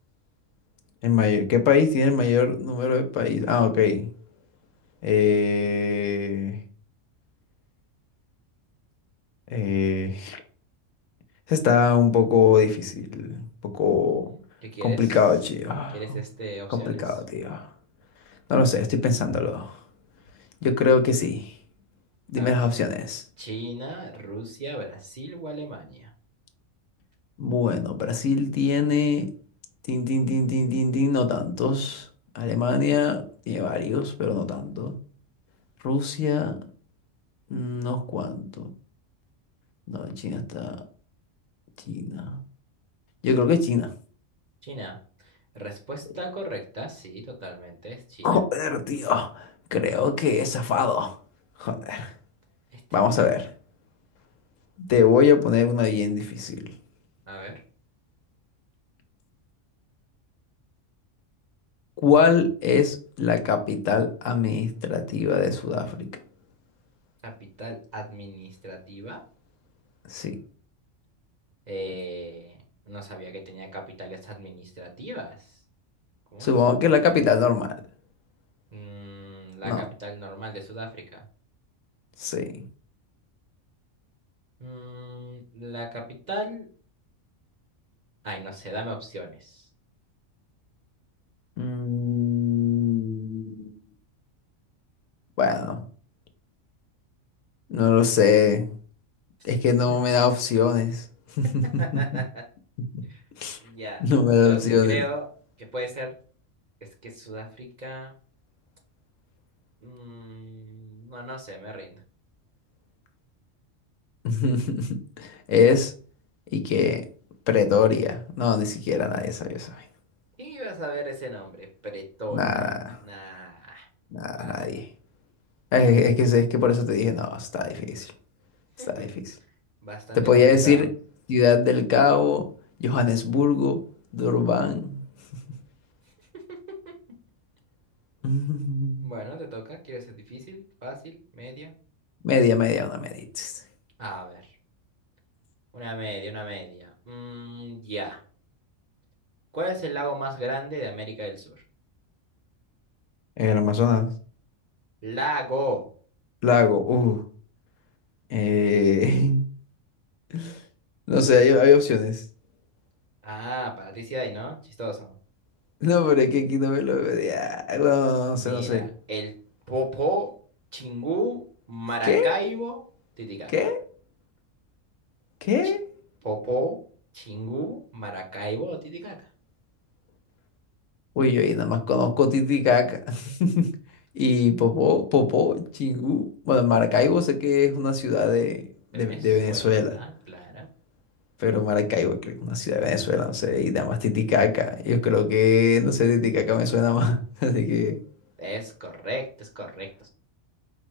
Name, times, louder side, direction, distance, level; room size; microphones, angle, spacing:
voice 1, 1.0-4.1 5.0-6.6 9.5-10.4 11.5-14.3 14.8-16.2 16.7-17.7 18.5-19.8 20.6-21.5 22.3-23.2 27.4-29.3 29.9-32.1 32.3-35.0 35.8-36.6 37.5-38.5 39.9-40.8 41.9-42.4 43.2-43.9 48.2-51.2 51.6-52.1 52.9-53.5 54.8-56.6 62.0-66.1 70.1-70.4 76.4-77.8 79.6-79.8 82.2-82.5 91.6-93.7 95.4-95.8 97.7-98.7 99.4-101.0 101.4-102.0 102.9-103.0 103.4-103.6 104.0-105.0 114.2-115.9 116.5-117.0 117.5-119.8 122.3-123.0 124.1-124.9 125.7-128.1 128.9-129.4 130.1-130.9 131.3-132.5 132.8-133.8 134.1-135.0 138.2-139.1 142.2-143.5 153.4-154.1 156.4-157.2 158.3-159.4 160.3-160.6 161.1-162.2 165.8-168.9 172.1-172.3 173.5-173.8 175.4-175.8 181.2-183.7 184.1-188.6 188.9-190.0 191.4-198.0, left 6 dB, 80° left, 1.0 m, -22 dB
voice 2, 14.0-15.2 15.9-17.2 22.4-22.9 23.4-26.1 44.6-45.0 45.2-48.4 52.7-53.1 57.3-57.5 67.2-69.2 71.7-72.6 72.9-75.4 76.3-76.5 78.7-81.2 84.6-86.7 88.2-89.7 99.9-100.0 101.8-102.2 103.0-103.2 103.6-104.0 104.4-105.2 105.7-106.1 107.0-108.1 109.8-112.0 120.4-122.4 123.0-123.9 124.4-124.5 128.8-129.1 129.8-130.8 136.5-136.6 136.9-137.0 139.0-141.7 144.0-144.4 145.7-148.2 149.5-151.6 155.0-155.9 163.2-165.1 168.3-169.3 169.7-170.3 170.7-172.8 173.2-173.5 175.6-175.7 176.2-176.8 177.1-179.2 188.9-190.7 198.4-200.1, right 1 dB, 40° right, 0.7 m, -34 dB
4.9 x 2.1 x 4.5 m
omnidirectional pair, 1.3 m